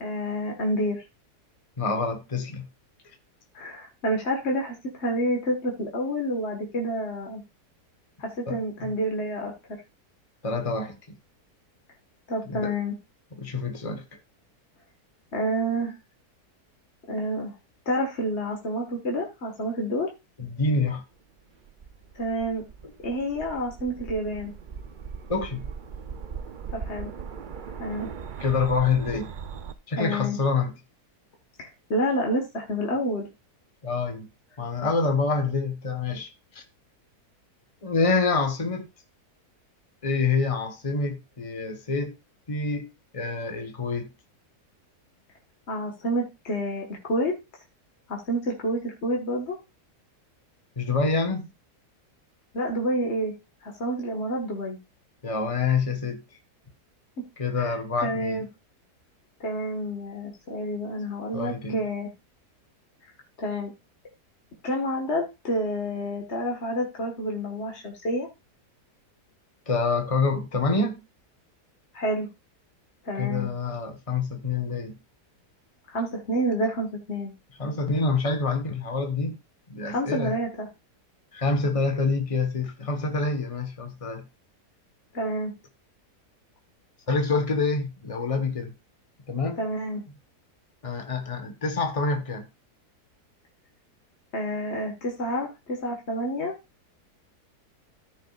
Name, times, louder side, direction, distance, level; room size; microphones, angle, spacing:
voice 1, 0.0-1.0 3.5-7.4 8.2-9.8 12.3-13.0 15.3-16.0 17.1-17.5 17.9-20.1 22.2-22.6 23.0-24.5 26.8-27.1 27.8-28.1 30.0-30.4 31.6-33.3 45.7-47.3 48.1-49.6 52.5-53.3 53.6-54.8 57.2-57.3 57.5-58.5 59.4-62.1 63.4-63.7 64.6-68.3 71.9-72.3 73.1-73.5 75.9-77.3 79.8-80.7 85.1-85.5 89.6-90.0 94.3-96.5, equal, 40° left, 2.0 m, -29 dB
voice 2, 1.8-2.7 8.5-8.9 10.4-11.2 12.4-12.7 13.3-14.0 20.4-21.0 25.3-25.7 28.4-29.3 29.9-30.8 33.8-34.3 34.6-36.6 37.8-38.9 40.0-42.1 42.5-44.1 50.8-51.5 55.2-56.2 57.4-58.4 61.3-61.8 69.7-71.0 73.2-75.0 77.6-79.4 79.7-80.3 81.3-84.2 87.1-88.7 89.3-89.6 90.8-92.5, left 4 dB, 20° left, 1.4 m, -27 dB
Growling Build up Key tone end, 21.4-29.7, right 6 dB, 60° right, 0.5 m, -39 dB
14.0 x 6.4 x 2.5 m
omnidirectional pair, 1.7 m